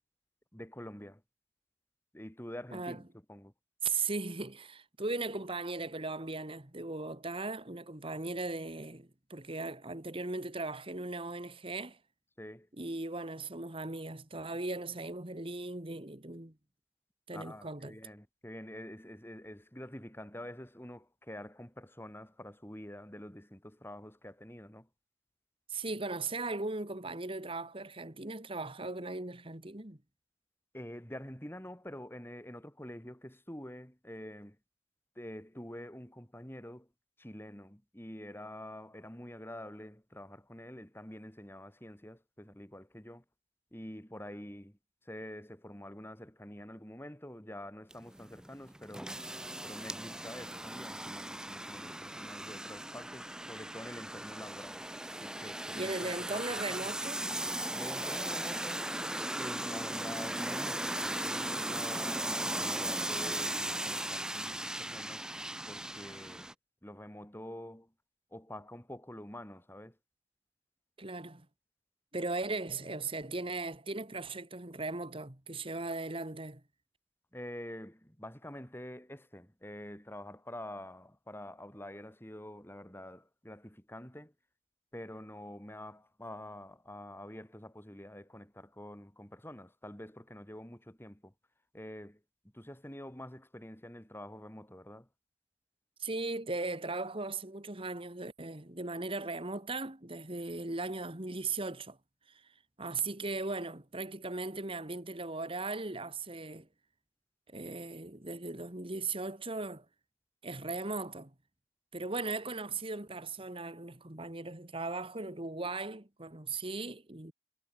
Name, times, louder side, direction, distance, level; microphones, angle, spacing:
voice 1, 0.5-1.2 2.1-3.0 3.3-3.5 12.4-12.7 17.3-24.9 30.7-34.6 35.1-36.9 37.2-43.2 43.7-49.2 49.6-54.9 55.2-56.9 57.7-58.9 59.4-65.3 65.7-66.5 66.8-67.9 68.3-70.0 77.3-84.3 84.9-91.3 91.7-92.2 92.5-95.1, left 1 dB, 15° left, 4.8 m, -47 dB
voice 2, 3.8-12.0 12.8-16.5 17.3-18.0 25.7-30.0 55.7-57.3 71.0-71.5 72.1-76.6 96.0-102.0 102.3-102.4 102.8-106.7 107.5-109.9 110.4-111.3 111.9-117.3, right 3 dB, 30° right, 2.1 m, -38 dB
sound 1, 47.9-66.5, right 1 dB, 5° right, 0.5 m, -37 dB
head